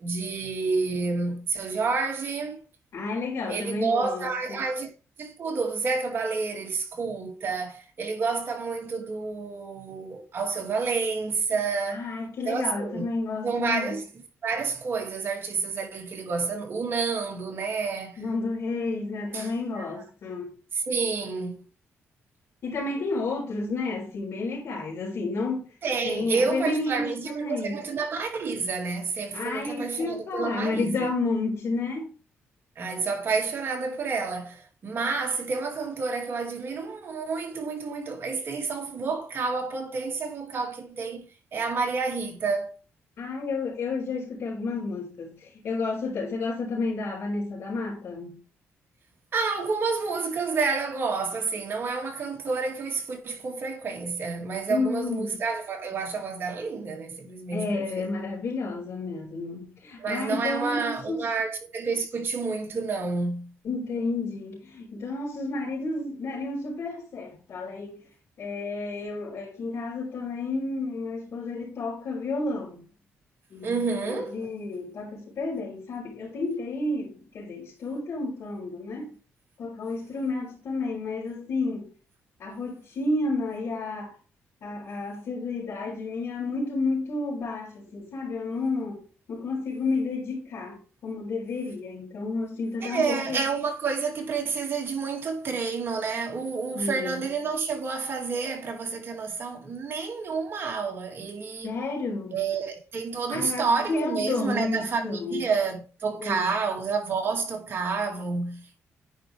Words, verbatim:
de Seu Jorge. Ai, legal, Ele também gosta gosto. ai, de, de tudo. O Zé Cabaleiro, ele escuta. Ele gosta muito do Alceu Valença. Ai, que Então, legal, eu assim, também gosto são muito. várias, várias coisas, artistas ali que ele gosta. O Nando, né? Nando Reis, né? Também gosto. Sim, E também tem outros, né? Assim, bem legais. Assim, não tem. tem Eu, femininos particularmente, sempre gostei muito também. da Marisa, né? Sempre fui muito Ai, isso que eu ia apaixonada pela falar, Marisa Marisa. Monte, né? Ai, sou apaixonada por ela. Mas se tem uma cantora que eu admiro muito, muito, muito, a extensão vocal, a potência vocal que tem é a Maria Rita. Ai, eu, eu já escutei algumas músicas. Eu gosto tanto. Você gosta também da Vanessa da Mata? Ah, algumas músicas dela eu gosto, assim, não é uma cantora que eu escute com frequência, mas algumas Hum, músicas eu acho a voz dela linda, né? Simplesmente é perfeita. maravilhosa mesmo. Mas Ah, não é então uma, uma nossos. artista que eu escute muito, não. Entendi. Então nossos maridos dariam super certo. Além, é, eu, aqui em casa também, meu esposo ele toca violão. E Uhum. ele toca super bem, sabe? Eu tentei, quer dizer, estou tentando, né? Tocar um instrumento também, mas assim, a rotina e a, a, a assiduidade minha é muito, muito baixa, assim, sabe? Eu não, não consigo me dedicar como deveria. Então eu sinto até um É, é pouco. uma coisa que precisa de muito treino, né? O, o Fernando Hum, ele não chegou a fazer, para você ter noção, nenhuma aula. Ele sério? tem todo o Ah, eu acho que histórico é mesmo, né, dom da isso. família tocar, os avós tocavam.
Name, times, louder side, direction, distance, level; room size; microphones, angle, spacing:
voice 1, 0.0-2.6 3.5-4.9 5.2-12.0 12.5-13.0 13.4-14.0 14.4-18.2 19.3-19.8 20.7-21.6 25.8-31.1 32.8-41.3 41.5-42.8 49.3-58.1 60.0-63.5 73.6-74.5 92.8-101.8 102.3-108.8, right 4 dB, 50° right, 2.4 m, -29 dB
voice 2, 2.9-4.6 11.9-14.0 18.2-20.5 22.6-25.7 26.0-27.8 29.3-32.1 43.2-48.4 54.7-55.4 57.5-61.2 63.6-68.0 68.4-72.8 73.5-79.2 79.6-81.9 82.4-84.1 84.6-89.0 89.3-93.4 96.7-97.2 101.6-102.4 103.3-105.4 106.2-106.4, left 3 dB, 65° left, 4.0 m, -31 dB
9.8 x 4.7 x 3.4 m
cardioid pair, 105°, 5 cm